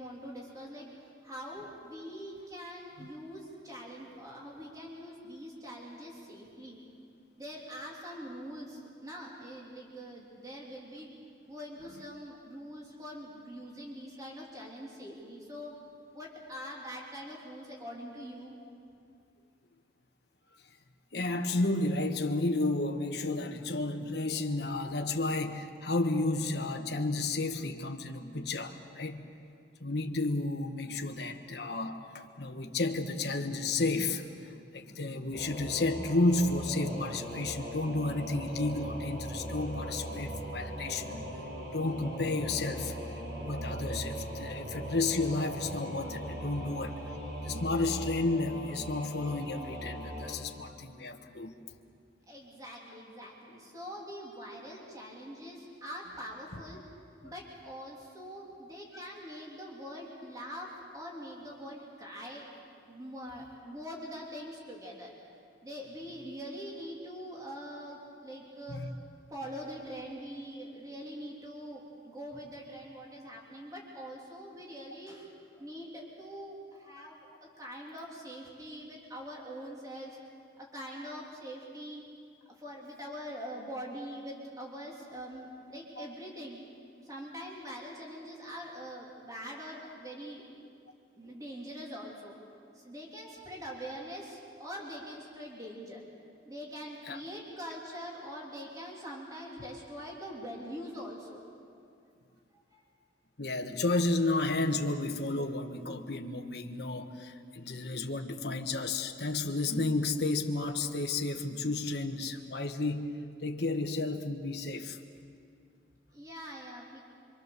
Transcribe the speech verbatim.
want to discuss like how we can use challenge, uh, how we can use these challenges safely. There are some rules, na? Like uh, there will be going to some rules for using these kind of challenge safely. So what are that kind of rules according to you? Yeah, absolutely right. So we need to uh, make sure that it's all in place, and uh, that's why how to use uh, challenges safely comes into picture, right? So we need to make sure that uh, you know we check if the challenge is safe. Like the, we should set rules for safe participation. Don't do anything illegal or dangerous. Don't participate for validation. Don't compare yourself with others. If if it risks your life, it's not worth it. Then don't do it. The smartest trend is not following every trend, and that's the smart thing we have to do. Exactly, exactly. So the viral challenges are powerful, but also they can make the world laugh or make the world cry, more, both the things together. They we really need to uh, like uh, follow the trend. We really need to go with the trend what is happening, but also we really need to have a kind of safety with our own selves, a kind of safety for with our uh, body, with our um, like everything. Sometimes viral challenges are uh, bad or very dangerous also. So they can spread awareness or they can spread danger. They can create culture or they can sometimes destroy the values also. Yeah, the choice is in our hands what we follow, what we copy, and what we ignore. It is what defines us. Thanks for listening. Stay smart, stay safe, and choose trends wisely. Take care of yourself and be safe. Yeah, yeah.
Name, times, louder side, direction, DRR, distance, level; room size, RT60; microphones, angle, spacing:
voice 1, 0.0-6.8 7.4-11.1 11.5-15.7 16.1-18.5 52.3-56.8 57.2-62.5 62.9-65.1 65.6-68.8 69.3-77.3 77.6-80.2 80.6-82.0 82.5-86.6 87.0-90.5 91.1-96.0 96.4-101.4 102.5-102.8 116.1-117.0, equal, 20° right, -3 dB, 3.4 m, -44 dB
voice 2, 21.1-29.2 29.8-41.2 41.7-42.9 43.4-47.2 47.4-51.5 56.5-56.6 57.2-57.3 68.7-68.9 86.0-86.1 97.1-97.2 103.4-113.1 113.4-115.0, left 2 dB, 60° left, 5 dB, 1.5 m, -32 dB
Singing / Musical instrument, 35.3-50.3, equal, 60° right, 5.1 m, -39 dB
26.0 x 25.5 x 6.8 m, 2.4 s
head